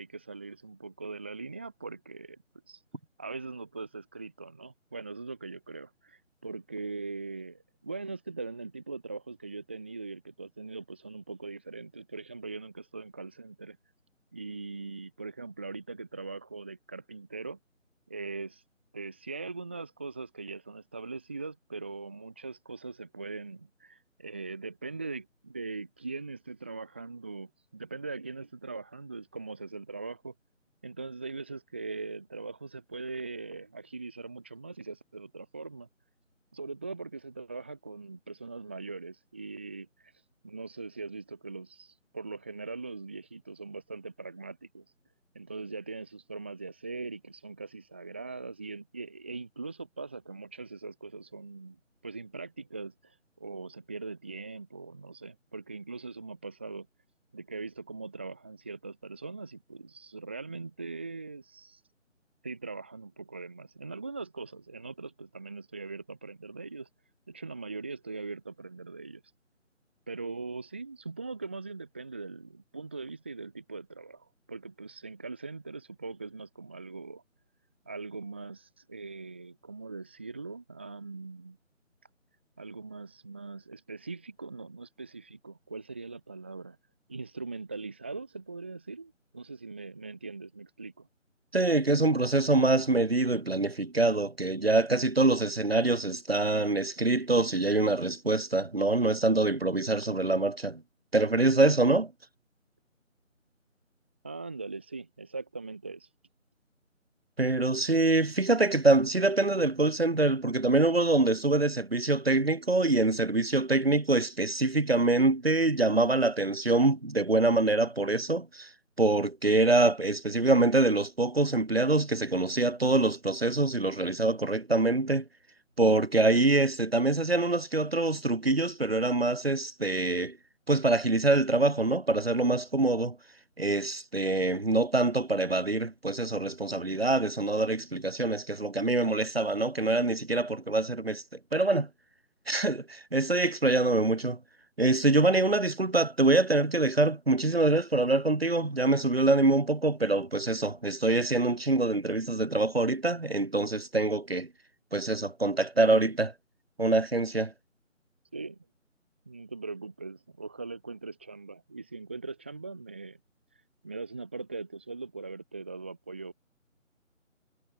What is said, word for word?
hay que salirse un poco de la línea porque pues a veces no todo está escrito, ¿no? Bueno, eso es lo que yo creo. Porque, bueno, es que también el tipo de trabajos que yo he tenido y el que tú has tenido pues son un poco diferentes. Por ejemplo, yo nunca he estado en call center y, por ejemplo, ahorita que trabajo de carpintero, este, sí hay algunas cosas que ya son establecidas, pero muchas cosas se pueden... Eh, depende de, de quién esté trabajando, depende de quién esté trabajando, es cómo se hace el trabajo. Entonces hay veces que el trabajo se puede agilizar mucho más y se hace de otra forma. Sobre todo porque se trabaja con personas mayores y no sé si has visto que los, por lo general los viejitos son bastante pragmáticos. Entonces ya tienen sus formas de hacer y que son casi sagradas y, y e incluso pasa que muchas de esas cosas son pues imprácticas o se pierde tiempo, no sé, porque incluso eso me ha pasado de que he visto cómo trabajan ciertas personas y pues realmente es, sí trabajan un poco de más en algunas cosas, en otras pues también estoy abierto a aprender de ellos, de hecho en la mayoría estoy abierto a aprender de ellos, pero sí, supongo que más bien depende del punto de vista y del tipo de trabajo, porque pues en call center supongo que es más como algo, algo más, eh, ¿cómo decirlo? Um, algo más, más específico, no, no específico, ¿cuál sería la palabra? ¿Instrumentalizado se podría decir? No sé si me, me entiendes, me explico. Sí, que es un proceso más medido y planificado, que ya casi todos los escenarios están escritos y ya hay una respuesta, ¿no? No es tanto de improvisar sobre la marcha. ¿Te referís a eso, no? Ándale, sí, exactamente eso. Pero sí, fíjate que tam- sí depende del call center, porque también hubo donde estuve de servicio técnico y en servicio técnico específicamente llamaba la atención de buena manera por eso, porque era específicamente de los pocos empleados que se conocía todos los procesos y los realizaba correctamente, porque ahí este, también se hacían unos que otros truquillos, pero era más este, pues para agilizar el trabajo, ¿no? Para hacerlo más cómodo. Este, no tanto para evadir, pues eso, responsabilidades o no dar explicaciones, que es lo que a mí me molestaba, ¿no? Que no era ni siquiera porque va a ser este. Pero bueno, estoy explayándome mucho. Este, Giovanni, una disculpa, te voy a tener que dejar. Muchísimas gracias por hablar contigo. Ya me subió el ánimo un poco, pero pues eso, estoy haciendo un chingo de entrevistas de trabajo ahorita, entonces tengo que, pues eso, contactar ahorita una agencia. Sí, no te preocupes, ojalá encuentres chamba. Y si encuentras chamba, me, me das una parte de tu sueldo por haberte dado apoyo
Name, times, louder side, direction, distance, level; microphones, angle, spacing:
voice 1, 0.0-2.4 2.7-2.8 3.2-13.8 14.3-17.6 18.1-18.6 18.9-30.3 30.8-35.9 36.5-40.1 40.4-44.8 45.3-51.8 52.0-56.9 57.3-61.8 62.4-66.9 67.3-69.2 70.1-77.2 77.9-81.6 82.6-86.8 87.1-91.1 104.2-106.1 158.3-158.6 159.3-163.2 163.8-166.3, right 3 dB, 10° right, 2.7 m, -41 dB
voice 2, 91.5-100.8 101.1-102.1 107.4-118.7 119.0-125.3 125.8-130.4 130.7-133.2 133.6-141.2 141.5-141.9 142.5-144.4 144.8-154.5 154.9-156.3 156.8-157.5, right 2 dB, 45° right, 4.5 m, -25 dB
figure-of-eight pair, 180°, 40 cm